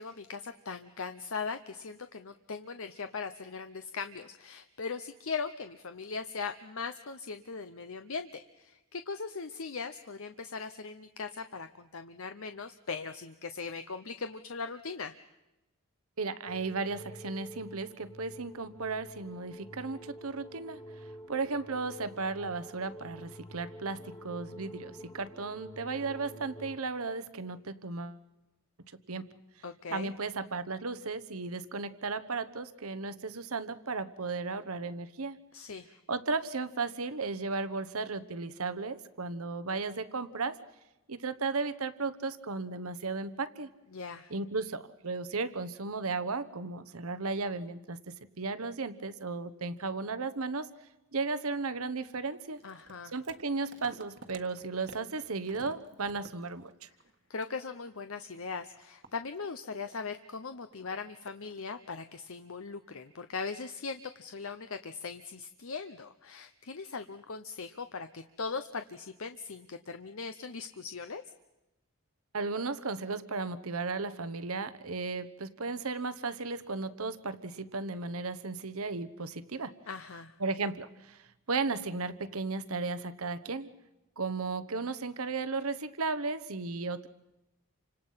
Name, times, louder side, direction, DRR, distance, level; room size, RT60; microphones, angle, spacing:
voice 1, 0.0-15.2 29.6-30.1 35.5-36.0 43.9-44.3 52.6-53.1 57.3-71.2 79.9-80.4, left 5 dB, 65° left, 9 dB, 0.8 m, -39 dB
voice 2, 16.2-20.8 21.3-28.2 29.1-29.3 29.9-35.4 36.1-40.6 41.1-43.7 44.3-50.7 51.1-52.6 53.1-56.9 72.3-79.7 80.4-81.2 81.5-83.7 84.2-87.1, right 3 dB, 75° right, 13 dB, 1.1 m, -35 dB
sound 1, 16.5-26.8, equal, 20° left, 1.4 m, -48 dB
sound 2, 52.0-57.2 57.4-57.6 58.1-60.2 60.7-61.4, right 3 dB, 50° right, 1.6 m, -53 dB
29.5 x 26.0 x 5.7 m, 0.97 s
head